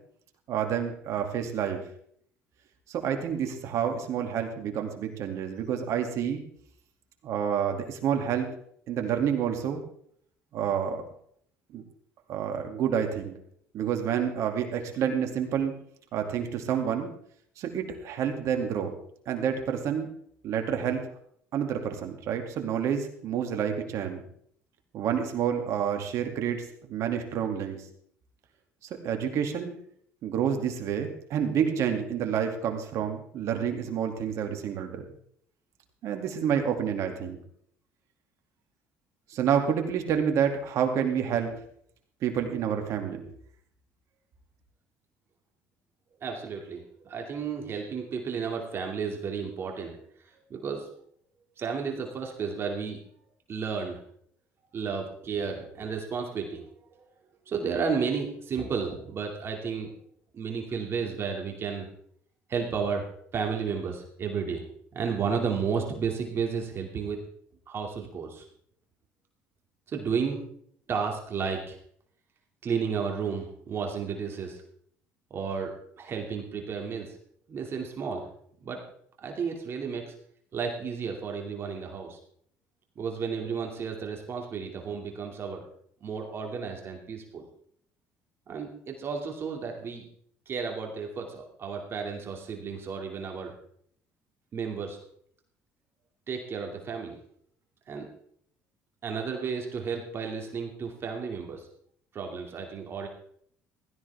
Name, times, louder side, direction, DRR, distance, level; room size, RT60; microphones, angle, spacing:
voice 1, 0.5-1.8 2.9-6.4 7.2-8.5 8.9-9.8 10.5-11.0 11.7-11.8 12.3-13.4 13.7-15.7 16.1-17.1 17.6-19.0 19.3-20.1 20.4-21.0 21.5-24.2 24.9-27.9 29.0-29.7 30.2-35.1 36.0-37.4 39.3-41.5 42.2-43.2, right 8 dB, 65° right, 4 dB, 2.5 m, -28 dB
voice 2, 46.2-50.9 51.6-53.0 53.5-54.0 54.7-56.7 57.5-59.9 60.3-61.9 62.5-64.6 64.9-67.2 67.7-68.4 69.9-70.4 70.9-71.8 72.6-74.6 75.3-77.2 77.5-78.3 78.6-78.8 79.2-80.1 80.5-82.2 83.0-85.7 86.0-87.4 88.5-90.0 90.5-93.5 94.5-95.0 96.3-97.1 97.9-98.1 99.0-101.7 102.1-103.1, right 6 dB, 45° right, 2 dB, 2.5 m, -32 dB
15.5 x 13.5 x 3.6 m, 0.65 s
supercardioid pair, 80°, 6 cm